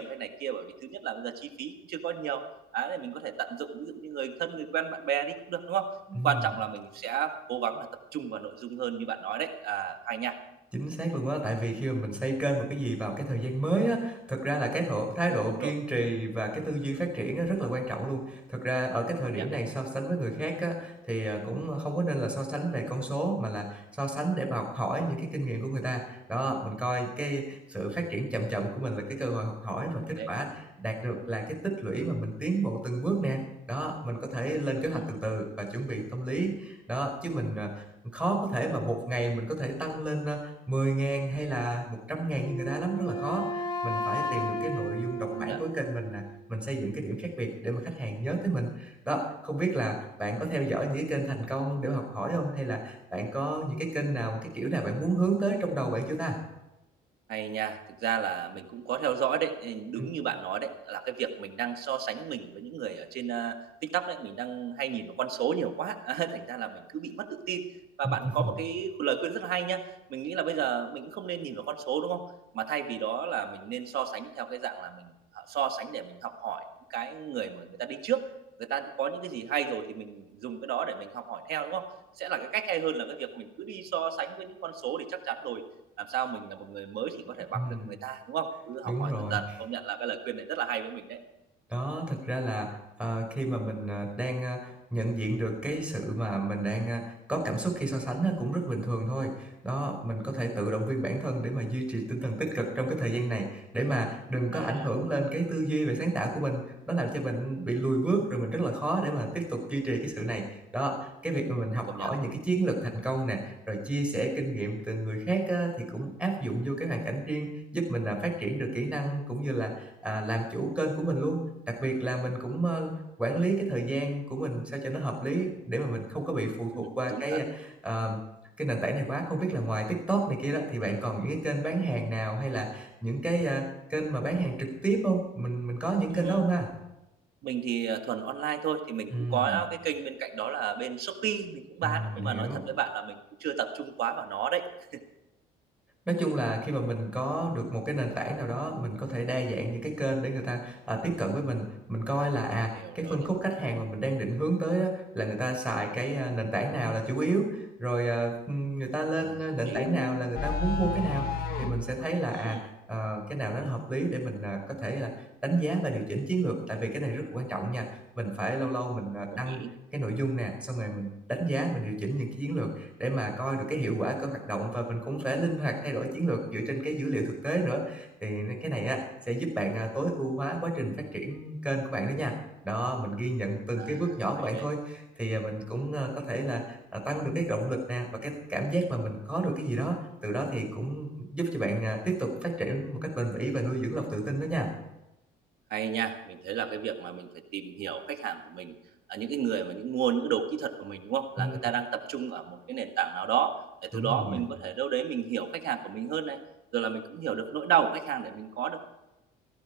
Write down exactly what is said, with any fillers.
cái này kia, bởi vì thứ nhất là bây giờ chi phí chưa có nhiều, á, để mình có thể tận dụng, ví dụ như người thân, người quen, bạn bè đi cũng được, đúng không? Quan Ừm. trọng là mình sẽ cố gắng là tập trung vào nội dung hơn như bạn nói đấy, à, hay nha. Chính xác luôn á, tại vì khi mà mình xây kênh một cái gì vào cái thời gian mới á, thực ra là cái thđộ thái độ Đúng rồi, kiên trì và cái tư duy phát triển á rất là quan trọng luôn. Thực ra ở cái thời công điểm nhận. này so sánh với người khác á, thì, ờ, cũng không có nên là so sánh về con số mà là so sánh để mà học hỏi những cái kinh nghiệm của người ta. Đó, mình coi cái sự phát triển chậm chậm của mình là cái cơ hội học hỏi và kết Đấy, quả đạt được là cái tích lũy mà mình tiến bộ từng bước nè. Đó, mình có thể lên kế hoạch từ từ và chuẩn bị tâm lý. Đó, chứ mình, ờ, khó có thể mà một ngày mình có thể tăng lên, ơ, mười ngàn hay là một trăm ngàn như người ta lắm, rất là khó. Mình phải tìm được cái nội dung độc công bản của nhận. cái kênh mình nè, mình xây dựng cái điểm khác biệt để mà khách hàng nhớ tới mình. Đó, không biết là bạn có theo dõi những cái kênh thành công để mà học hỏi hông? Hay là bạn có những cái kênh nào, cái kiểu nào bạn muốn hướng tới trong đầu bạn chưa ta? Hay nha, thực ra là mình cũng có theo dõi đấy, ừm, đúng như bạn nói đấy, là cái việc mình đang so sánh mình với những người ở trên, a, TikTok đấy, mình đang hay nhìn vào con số nhiều quá, á, thành ra là mình cứ bị mất tự tin. Và bạn có một cái lời khuyên rất là hay nhá, mình nghĩ là bây giờ mình cũng không nên nhìn vào con số, đúng không? Mà thay vì đó là mình nên so sánh theo cái dạng là mình, ờ, so sánh để mình học hỏi những cái người mà người ta đi trước, người ta có những cái gì hay rồi thì mình dùng cái đó để mình học hỏi theo, đúng không? Sẽ là cái cách hay hơn là cái việc mình cứ đi so sánh với những con số thì chắc chắn rồi, làm sao mình là một người mới thì có thể bằng được người Ừm, ta, đúng không? Cứ học đúng hỏi dần rồi. dần, công nhận là cái lời khuyên này rất là hay với mình đấy. Đó, thực ra là, ờ, khi mà mình, ờ, đang, a, nhận diện được cái sự mà mình đang, a, có cảm xúc khi so sánh á cũng rất bình thường thôi. Đó, mình có thể tự động viên bản thân để mà duy trì tinh thần tích cực trong cái thời gian này, để mà đừng có ảnh À, hưởng lên cái tư duy về sáng tạo của mình, nó làm cho mình bị lùi bước, rồi mình rất là khó để mà tiếp tục duy trì cái sự này. Đó, cái việc mà mình học công nhận. hỏi những cái chiến lược thành công nè, rồi chia sẻ kinh nghiệm từ người khác á, thì cũng áp dụng vô cái hoàn cảnh riêng, giúp mình, à, phát triển được kỹ năng cũng như là, à, làm chủ kênh của mình luôn. Đặc biệt là mình cũng, ơ, quản lý cái thời gian của mình sao cho nó hợp lý để mà mình không có bị phụ thuộc qua Đúng cái, thật. ờ, cái nền tảng này quá. Không biết là ngoài TikTok này kia đó, thì bạn còn những cái kênh bán hàng nào hay là những cái, a, kênh mà bán hàng trực tiếp hông? Mình mình có những kênh đó hông Ừm. ha? Mình thì, ờ, thuần online thôi, thì mình cũng có Ừm, cái kênh bên cạnh đó là bên Shopee mình cũng bán, ừm, nhưng mình mà nói thật hiểu. với bạn là mình cũng chưa tập trung quá vào nó đấy. Nói chung là khi mà mình có được một cái nền tảng nào đó, mình có thể đa dạng những cái kênh để người ta, à, tiếp cận với mình. Mình coi là, à, Hiểu cái phân rồi, khúc khách hàng mà mình đang định hướng tới á, là người ta xài cái, a, nền tảng nào là chủ yếu, rồi, ờ, ừm, người ta lên, ơ, hợp nền lý. tảng nào là người ta muốn mua cái nào, thì mình sẽ thấy là, Ừm, à, ờ, cái nào nó hợp lý để mình, à, có thể là đánh giá và điều chỉnh chiến lược. Tại vì cái này rất quan trọng nha, mình phải lâu lâu mình, à, đồng đăng ý. cái nội dung nè, xong rồi mình đánh giá, mình điều chỉnh những cái chiến lược để mà coi được cái hiệu quả của hoạt động và mình cũng phải linh hoạt thay đổi chiến lược dựa trên cái dữ liệu thực tế nữa. Thì cái này á sẽ giúp bạn, à, tối ưu hóa quá trình phát triển kênh của bạn đó nha. Đó, mình ghi nhận từng cái bước À, nhỏ của hay bạn đấy. thôi, thì, à, mình cũng, ơ, có thể là, à, tăng được cái động lực nè và cái cảm giác mà mình có được cái gì đó, từ đó thì cũng giúp cho bạn, à, tiếp tục phát triển một cách bền bỉ và nuôi dưỡng lòng tự tin đó nha. Hay nha, mình thấy là cái việc mà mình phải tìm hiểu khách hàng của mình, à, những cái người mà những mua những cái đồ kỹ thuật của mình, đúng không? Là người ta Ừm, đang tập trung ở một cái nền tảng nào đó, để từ đúng đó rồi. mình có thể đâu đấy mình hiểu khách hàng của mình hơn này, rồi là mình cũng hiểu được nỗi đau của khách hàng để mình có được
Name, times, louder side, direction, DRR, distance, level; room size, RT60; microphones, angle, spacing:
voice 1, 0.0-2.4 2.7-5.9 6.2-10.4 15.3-15.7 19.3-19.6 30.1-30.3 34.9-35.0 44.5-44.6 45.3-45.6 57.3-67.7 68.0-72.3 72.5-76.6 76.9-78.2 78.6-81.9 82.2-85.6 86.0-91.2 104.5-104.9 111.5-111.6 111.9-112.1 126.7-127.4 136.1-136.5 137.4-144.6 144.9-145.0 152.7-153.3 159.2-159.4 159.6-159.9 162.3-162.7 169.3-169.7 183.8-184.0 184.4-184.7 195.7-198.7 199.1-203.5 203.8-206.4 206.7-208.9, right 9 dB, 70° right, 6 dB, 1.7 m, -32 dB
voice 2, 10.7-33.4 33.7-37.8 38.1-46.2 46.5-56.4 60.0-60.1 68.0-68.5 87.5-87.9 88.9-89.4 91.7-117.5 117.7-122.9 123.2-128.2 128.6-133.6 133.9-136.7 139.1-139.6 141.8-142.6 146.1-161.2 161.6-162.6 162.9-165.1 165.4-169.6 169.9-182.3 182.6-194.7 201.4-201.5 203.9-204.4, right 2 dB, 5° right, 2 dB, 4.9 m, -31 dB
Wind instrument woodwind instrument, 42.4-46.4, equal, 25° left, 2.2 m, -33 dB
sound 1, 159.7-161.9, left 4 dB, 65° left, 1.6 m, -31 dB
16.5 x 14.5 x 4.8 m, 0.93 s
cardioid pair, 110°, 17 cm